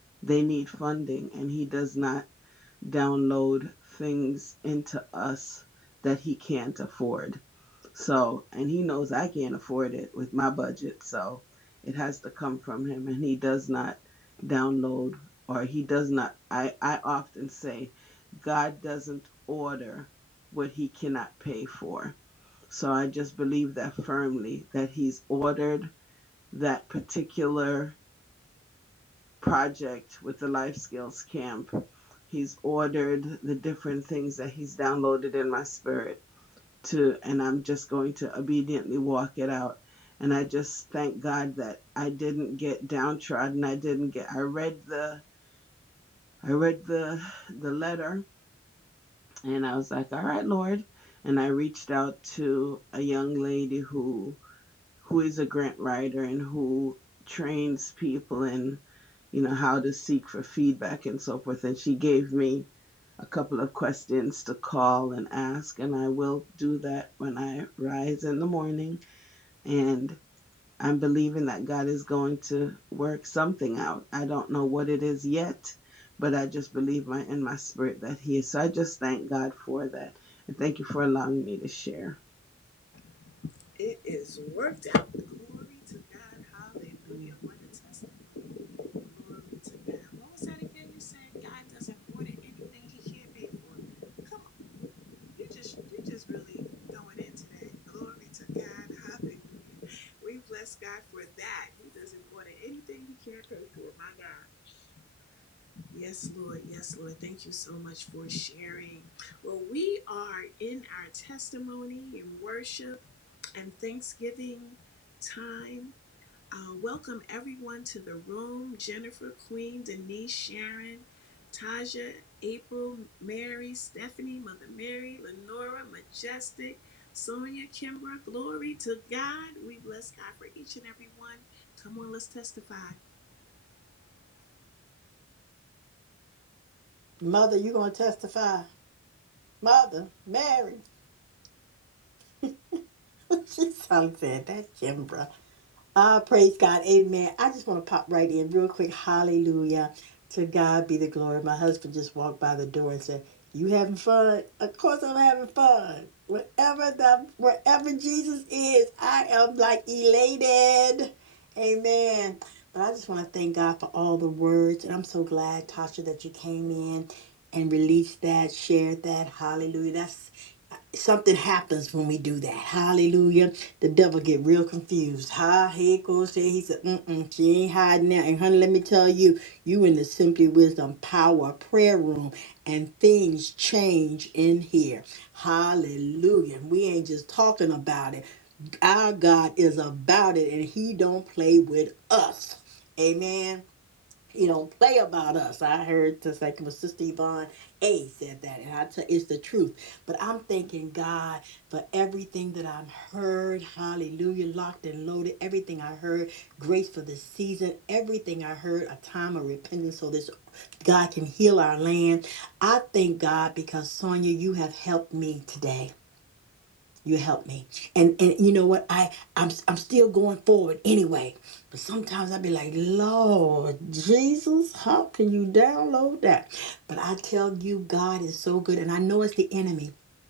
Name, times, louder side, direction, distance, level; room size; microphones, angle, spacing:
voice 1, 0.2-2.2 2.8-5.6 6.0-7.4 7.9-11.4 11.9-13.9 14.4-18.2 18.4-19.2 19.5-20.1 20.5-22.1 22.7-25.9 26.5-27.9 29.4-31.8 32.3-36.1 36.8-45.2 46.4-48.2 49.4-54.3 55.0-56.9 57.3-58.8 59.3-62.6 63.3-70.2 70.8-82.2, left 1 dB, ahead, 0.6 m, -29 dB
voice 2, 82.9-104.9 105.8-113.1 113.4-114.8 115.2-115.9 116.2-133.0, left 4 dB, 60° left, 0.8 m, -40 dB
voice 3, 137.2-138.7 139.6-140.8 142.4-142.8 143.3-145.3 146.0-149.9 150.3-153.2 153.5-161.1 161.6-162.4 162.7-167.2 167.5-170.5 170.9-192.6 193.0-193.6 194.3-197.5 197.8-215.9 217.1-229.9, right 5 dB, 70° right, 0.5 m, -24 dB
4.4 x 2.6 x 3.4 m
head